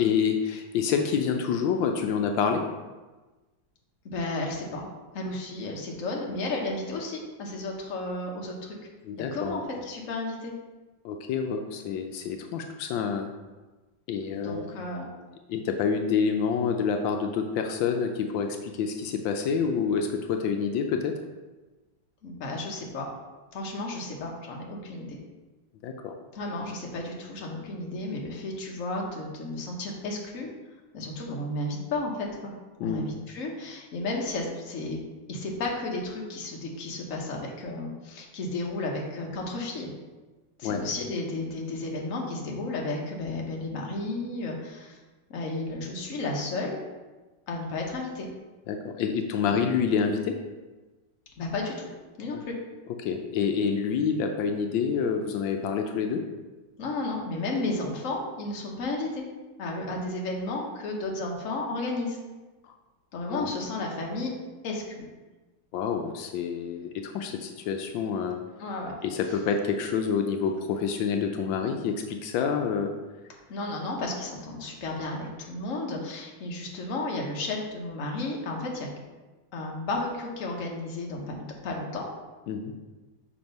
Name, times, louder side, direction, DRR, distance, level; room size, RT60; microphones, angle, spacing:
voice 1, 0.0-2.6 9.0-9.6 11.0-13.3 14.1-14.7 15.5-21.2 25.8-26.1 32.8-33.0 40.6-40.8 48.7-50.4 52.3-52.4 53.0-56.2 63.3-63.5 65.7-68.4 69.0-72.9 82.5-82.7, left 6 dB, 80° left, 4 dB, 1.3 m, -27 dB
voice 2, 4.0-4.9 5.1-8.8 9.2-10.5 14.3-15.1 22.2-23.1 23.5-25.2 26.3-30.5 30.9-32.5 32.8-35.0 35.3-39.9 40.6-45.0 45.3-46.8 47.5-48.3 51.4-51.9 52.2-52.6 56.8-59.2 59.6-62.2 63.1-64.3 64.6-65.1 68.6-68.9 73.5-78.9 79.5-82.1, left 2 dB, 50° left, 0 dB, 1.2 m, -33 dB
6.1 x 3.5 x 5.2 m, 1.2 s
omnidirectional pair, 2.1 m